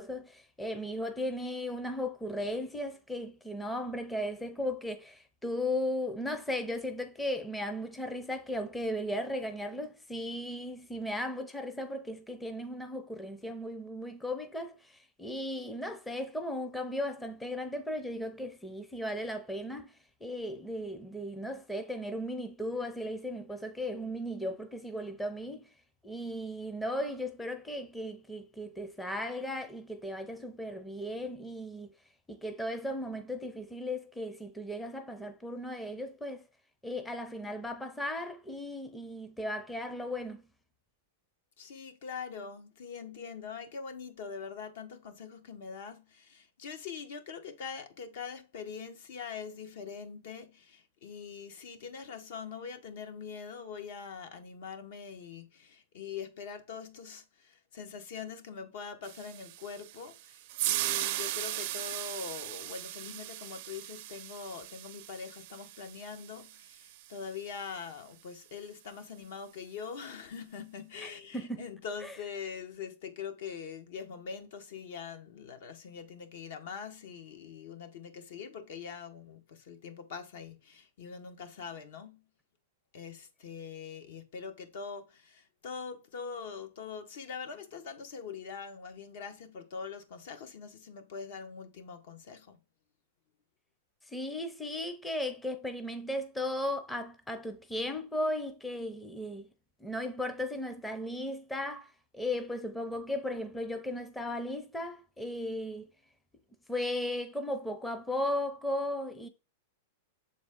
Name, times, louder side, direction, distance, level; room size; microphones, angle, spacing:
voice 1, 0.0-19.9 20.2-25.7 26.0-31.9 32.3-36.5 36.8-40.4 71.0-71.6 72.0-72.2 94.1-99.5 99.8-105.9 106.7-109.3, left 1 dB, 5° left, 0.6 m, -36 dB
voice 2, 41.6-60.4 60.6-82.2 82.9-92.6, left 6 dB, 65° left, 1.1 m, -43 dB
sound 1, 59.0-67.3, right 15 dB, 50° right, 0.5 m, -38 dB
6.7 x 4.0 x 3.6 m
hypercardioid pair, 140°, 0 cm